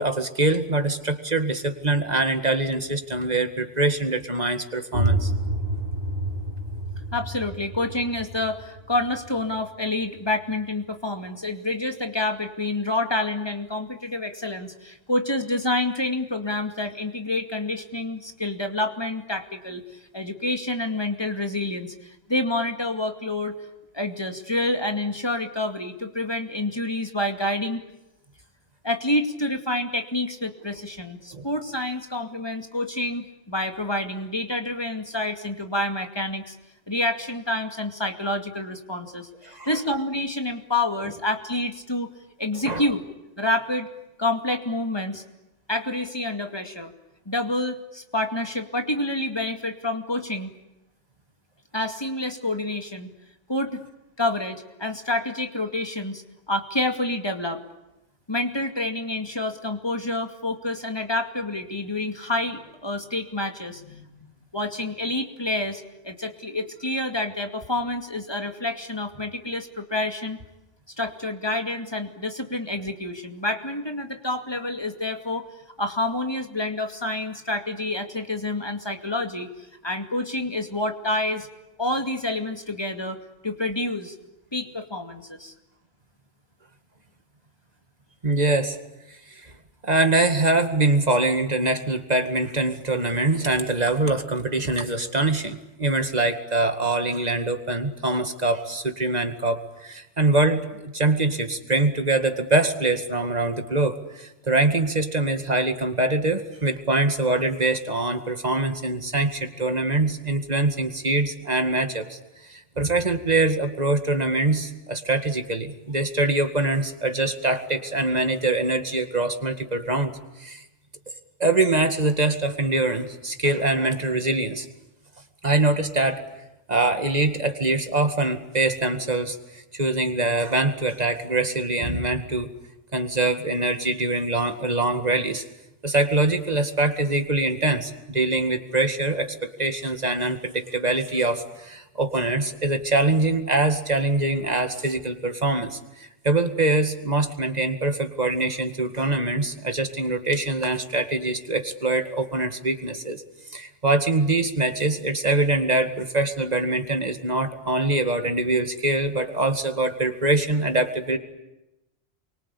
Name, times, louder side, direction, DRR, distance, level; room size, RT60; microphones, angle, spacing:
voice 1, 0.0-5.3 31.3-31.5 39.4-39.7 42.7-42.8 88.2-88.8 89.1-89.5 89.8-120.1 120.4-120.6 121.4-124.7 125.4-126.2 126.7-132.5 132.9-135.4 135.8-153.2 153.5-161.2, right 2 dB, 35° right, 7 dB, 2.3 m, -24 dB
sound 1, 4.9-10.5, right 1 dB, 50° right, 4.0 m, -29 dB
voice 2, 7.1-19.8 20.1-23.5 23.9-27.8 28.8-36.6 36.9-39.3 39.7-42.1 42.4-43.0 43.4-43.9 44.2-45.2 45.7-46.9 47.3-50.5 51.7-53.1 53.5-53.8 54.2-57.6 58.3-64.1 64.5-70.4 71.0-75.4 75.8-79.5 79.8-81.5 81.8-84.1 84.5-85.5, left 2 dB, 20° left, 5 dB, 2.4 m, -28 dB
29.0 x 24.0 x 8.5 m, 0.94 s
omnidirectional pair, 1.2 m